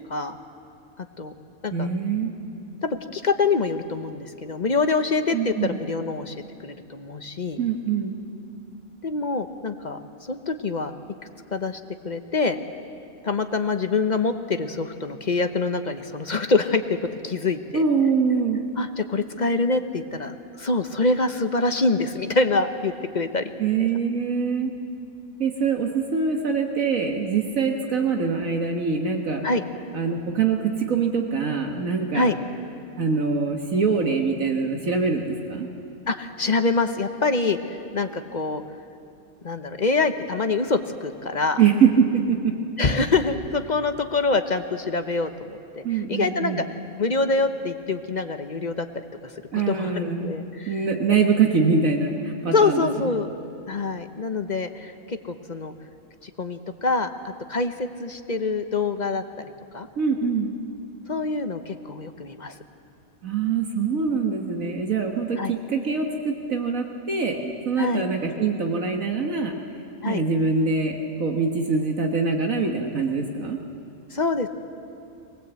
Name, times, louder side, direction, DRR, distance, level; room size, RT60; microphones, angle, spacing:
voice 1, 1.7-2.3 5.3-5.8 7.6-8.2 17.7-18.6 23.6-24.7 25.4-29.4 29.9-32.3 33.0-35.7 41.6-42.5 45.8-46.6 49.5-50.3 50.7-53.1 60.0-60.5 63.2-69.5 70.1-73.6, right 5 dB, 65° right, 2 dB, 1.8 m, -24 dB
voice 2, 2.8-6.4 6.6-7.6 9.0-10.0 10.3-10.9 11.5-12.6 13.2-16.8 17.2-17.8 18.8-23.5 29.4-29.6 32.1-32.4 36.1-38.6 39.4-41.6 42.8-46.6 47.0-48.9 49.2-50.7 52.5-53.3 53.7-55.7 56.2-57.1 57.5-59.4 59.7-59.9 61.1-62.5 65.4-65.5 67.8-68.0 70.0-70.2 74.1-74.5, left 3 dB, 35° left, 8 dB, 0.8 m, -25 dB
23.0 x 19.5 x 8.2 m, 2.6 s
omnidirectional pair, 1.5 m